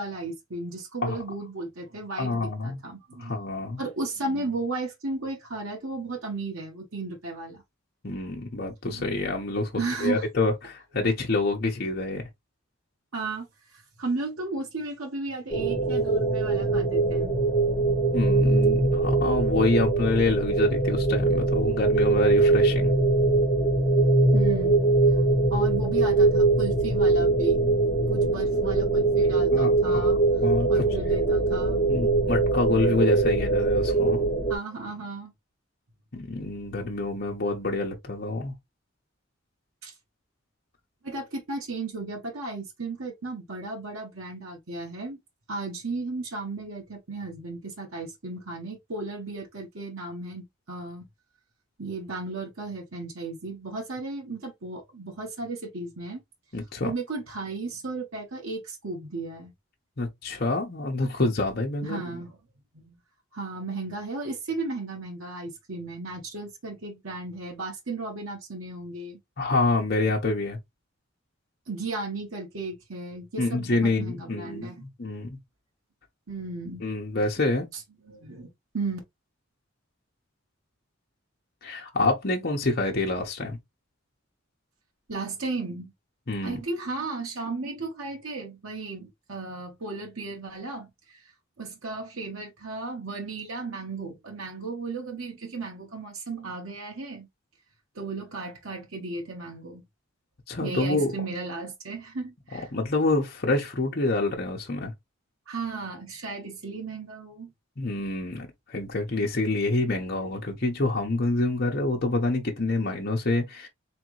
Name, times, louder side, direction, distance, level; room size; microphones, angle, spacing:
voice 1, 0.0-3.4 3.8-7.6 8.8-9.1 9.7-10.3 13.1-17.3 24.3-24.8 25.5-27.7 28.1-30.2 30.7-31.8 34.5-35.3 39.8-39.9 41.0-45.2 45.5-51.0 51.8-56.2 56.8-59.5 61.8-62.4 62.7-62.9 63.3-69.2 71.7-74.8 76.3-76.8 77.7-78.5 78.7-79.0 85.1-85.9 86.4-91.2 91.6-97.3 97.9-99.8 100.6-102.7 105.5-107.5, right 3 dB, 85° right, 1.4 m, -35 dB
voice 2, 2.2-2.8 3.2-3.8 8.0-9.7 10.0-12.3 18.1-22.9 29.5-30.1 30.4-30.8 31.9-34.2 36.1-38.5 56.5-56.9 60.0-62.1 69.4-70.6 73.4-74.7 75.0-75.4 76.8-77.7 81.6-83.6 86.3-86.6 100.5-101.2 102.7-104.9 107.8-113.7, left 2 dB, 50° left, 1.0 m, -27 dB
sound 1, 15.5-34.5, right 2 dB, 25° left, 1.5 m, -22 dB
3.7 x 3.4 x 3.1 m
head